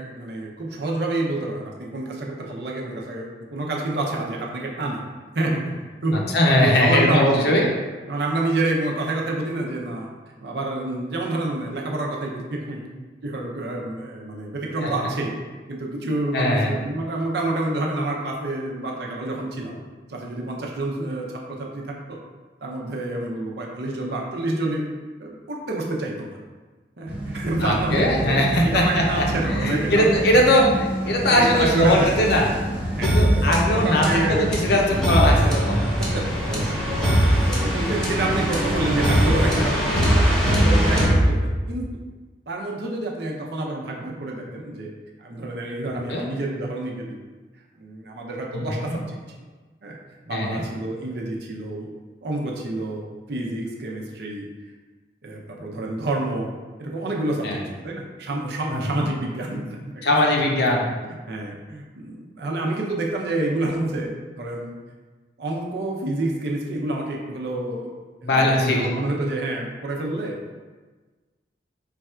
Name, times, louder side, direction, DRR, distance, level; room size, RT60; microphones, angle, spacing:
voice 1, 0.0-5.0 5.3-6.3 6.6-7.6 8.1-10.1 10.4-12.8 13.2-15.4 15.7-19.8 20.1-22.2 22.6-24.8 25.2-26.4 27.0-30.2 30.7-30.8 31.1-32.5 32.9-34.6 36.0-37.2 37.4-39.8 40.0-42.0 42.5-44.9 45.2-47.1 47.8-49.5 49.8-50.0 50.3-51.9 52.2-54.5 55.2-56.5 56.8-64.7 65.4-67.9 68.2-70.4, right 2 dB, 65° right, -1 dB, 0.6 m, -28 dB
voice 2, 6.3-7.6 14.8-14.9 16.3-16.7 27.6-32.5 33.0-35.9 46.1-46.2 48.5-49.0 50.3-50.6 57.4-57.6 58.7-59.1 60.0-60.8 68.2-68.9, left 1 dB, 65° left, -1 dB, 0.7 m, -20 dB
sound 1, 27.1-39.7, equal, 10° right, 1.1 m, -28 dB
sound 2, 33.0-41.9, equal, 5° left, 0.9 m, -21 dB
3.3 x 2.4 x 4.3 m, 1.3 s
head